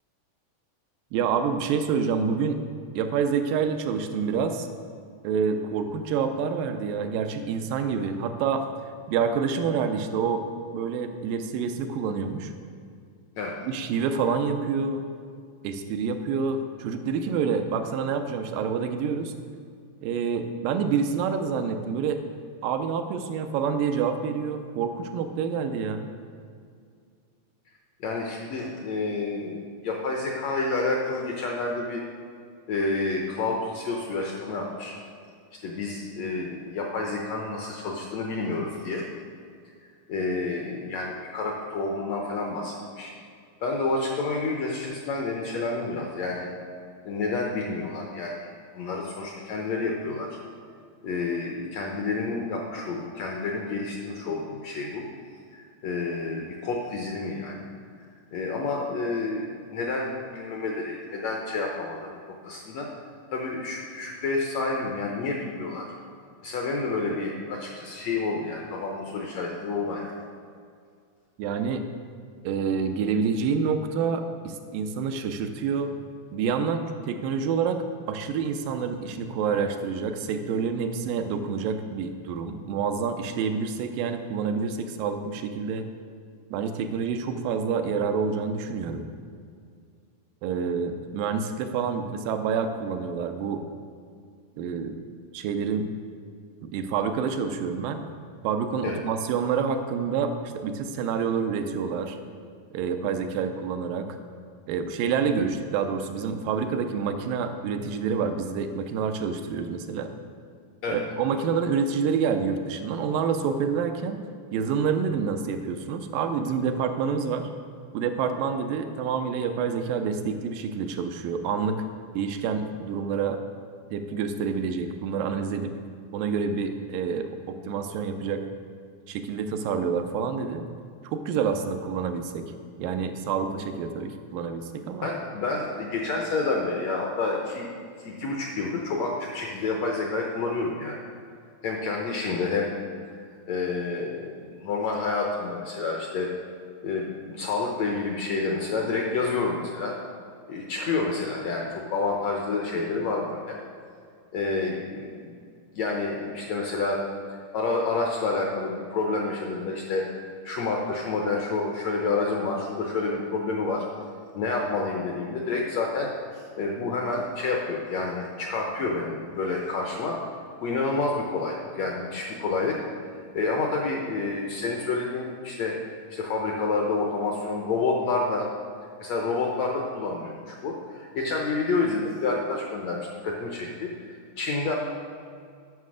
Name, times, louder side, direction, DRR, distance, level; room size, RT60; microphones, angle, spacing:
voice 1, 1.1-2.6 3.0-4.7 5.2-8.7 9.1-10.5 10.7-12.5 13.6-15.1 15.6-19.3 20.0-22.2 22.6-26.1 71.4-71.8 72.4-75.9 76.3-85.9 86.5-89.1 90.4-93.6 94.6-95.0 95.3-95.9 96.6-98.0 98.4-102.2 102.7-104.1 104.7-110.1 110.9-114.2 114.5-117.5 117.9-121.9 122.1-123.4 123.9-125.7 126.1-128.4 129.1-130.6 131.0-132.5 132.8-135.1, right 6 dB, 90° right, 7 dB, 2.3 m, -27 dB
voice 2, 28.0-32.0 32.7-34.9 35.5-39.0 40.1-43.1 43.6-46.5 47.0-50.3 51.0-55.0 55.5-57.7 58.3-62.9 63.3-65.8 66.4-70.1 98.8-99.0 110.8-111.0 135.0-137.7 138.0-141.0 141.6-142.7 143.5-146.3 146.8-150.0 150.5-153.6 154.3-155.4 155.7-157.0 157.5-160.1 160.4-163.8 164.3-170.2 170.6-172.8 173.3-178.5 179.0-184.8, left 3 dB, 75° left, 0 dB, 1.6 m, -29 dB
9.5 x 6.5 x 6.3 m, 2.2 s
omnidirectional pair, 4.0 m